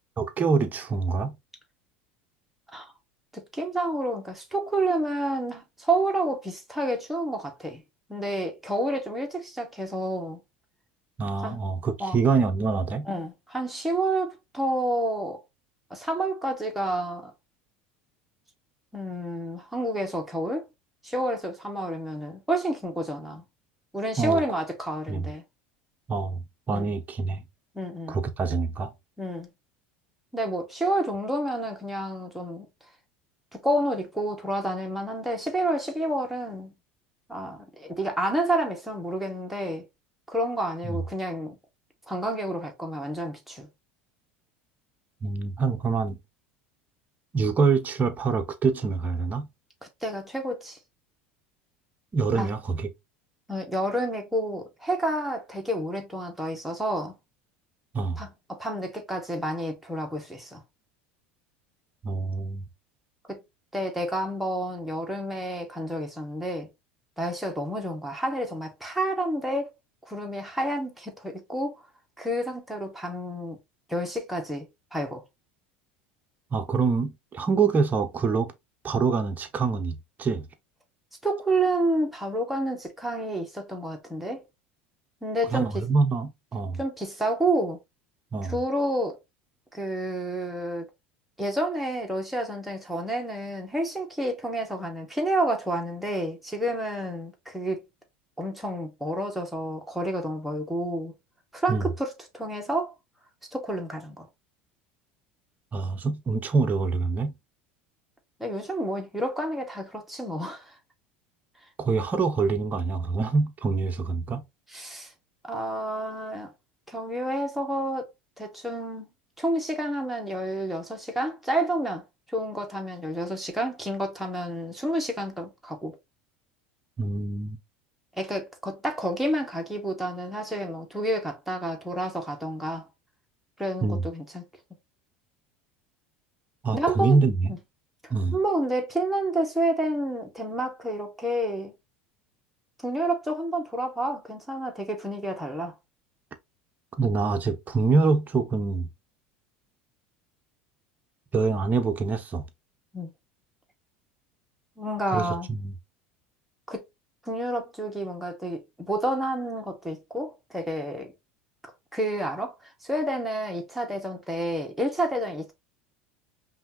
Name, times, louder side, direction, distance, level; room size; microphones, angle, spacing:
voice 1, 0.2-1.4 11.2-13.1 24.2-24.4 25.1-25.3 26.1-26.4 26.7-27.4 28.1-28.9 40.8-41.0 45.2-46.2 47.3-49.5 52.1-52.9 57.9-58.2 62.0-62.6 76.5-78.5 78.8-80.5 85.5-86.8 88.3-88.5 101.7-101.8 105.7-107.3 111.8-114.4 127.0-127.6 133.8-134.0 136.6-137.5 138.1-138.4 147.0-148.9 151.3-152.4 155.1-155.7, right 4 dB, 25° right, 0.9 m, -25 dB
voice 2, 3.3-7.8 8.1-10.4 11.4-11.6 12.0-12.2 13.1-15.4 15.9-17.3 18.9-20.7 21.0-23.4 23.9-25.4 26.7-26.9 27.8-28.2 29.2-29.5 30.3-32.7 33.5-36.7 37.3-39.9 40.3-41.6 42.1-43.7 50.0-50.8 52.3-52.5 53.5-57.2 58.2-60.6 63.3-63.4 63.7-66.7 67.2-69.7 70.1-71.7 72.2-73.6 73.9-75.2 81.2-84.4 85.2-85.9 86.8-87.8 88.5-89.2 89.7-90.9 91.4-97.8 98.4-101.1 101.5-102.9 103.5-104.3 108.4-110.8 114.7-115.1 115.4-116.5 116.9-118.1 118.4-119.1 119.4-126.0 128.2-132.9 133.6-134.4 136.7-137.2 137.5-137.6 138.3-141.7 142.8-145.8 152.9-153.1 154.8-155.5 156.7-156.8 157.3-161.1 161.9-165.5, right 1 dB, ahead, 1.7 m, -29 dB
5.5 x 2.8 x 2.9 m
hypercardioid pair, 75°, 6 cm